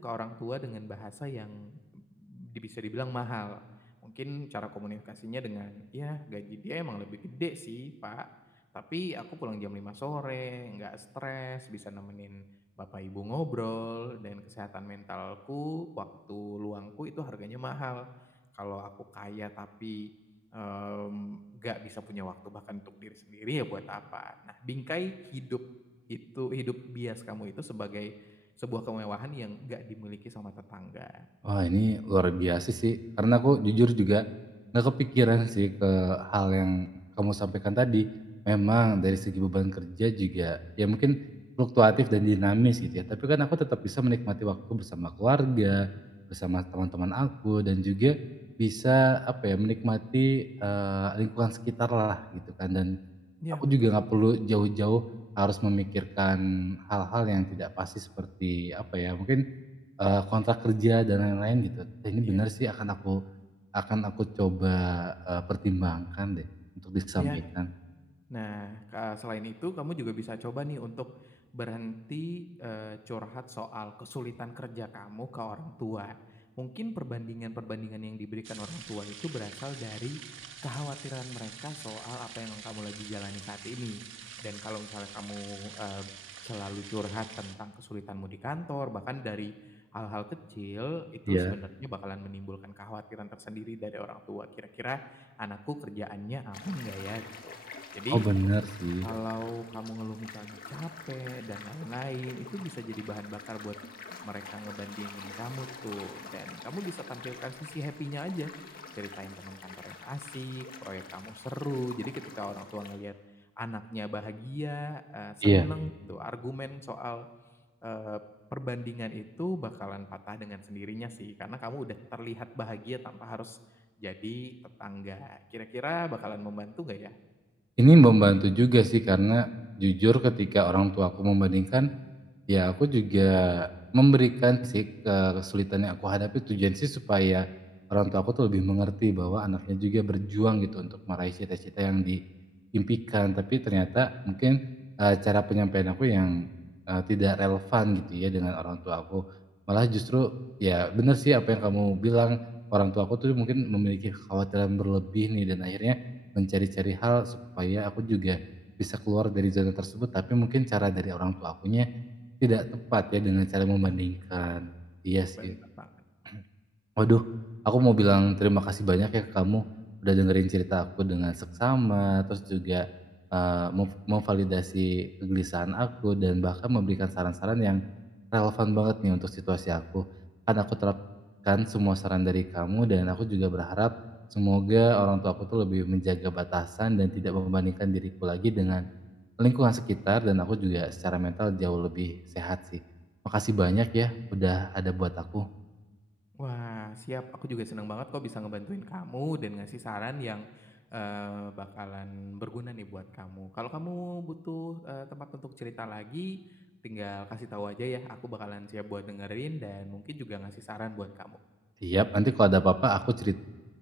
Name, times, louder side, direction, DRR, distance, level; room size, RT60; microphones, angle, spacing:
voice 1, 0.0-3.6 4.0-8.3 8.7-12.4 12.8-18.1 18.5-20.1 20.5-25.6 26.1-31.3 53.4-53.9 62.1-62.5 62.9-63.0 67.2-67.4 68.3-80.2 80.6-86.1 86.4-97.6 97.9-98.2 99.0-103.7 104.2-113.1 113.6-117.3 117.8-118.2 118.5-123.6 124.0-124.5 124.8-127.2 163.8-164.0 164.4-164.7 165.4-165.9 196.3-211.4, left 1 dB, 10° left, 9 dB, 0.9 m, -39 dB
voice 2, 31.4-34.2 34.7-36.9 37.2-38.1 38.5-41.2 41.6-45.9 46.3-48.2 48.6-53.0 53.6-55.0 55.4-59.5 60.0-63.2 63.7-66.4 66.9-67.7 91.3-91.5 98.1-99.1 115.4-115.7 127.8-129.5 129.8-131.9 132.5-137.5 137.9-142.2 142.7-144.6 145.0-146.5 146.9-149.2 149.7-150.3 150.6-152.4 152.7-156.0 156.4-158.4 158.8-161.9 162.4-164.7 165.0-165.5 166.3-166.4 167.0-167.2 167.6-169.6 170.0-172.9 173.3-177.9 178.3-180.1 180.5-181.0 181.4-183.9 184.3-188.9 189.4-192.8 193.2-195.5 211.8-213.4, right 2 dB, 20° right, 13 dB, 0.7 m, -26 dB
Small Waterfall, 78.4-87.5, right 8 dB, 65° right, 1.6 m, -46 dB
sound 1, 96.5-113.0, left 4 dB, 45° left, 1.9 m, -46 dB
23.0 x 17.0 x 8.9 m, 1.3 s
head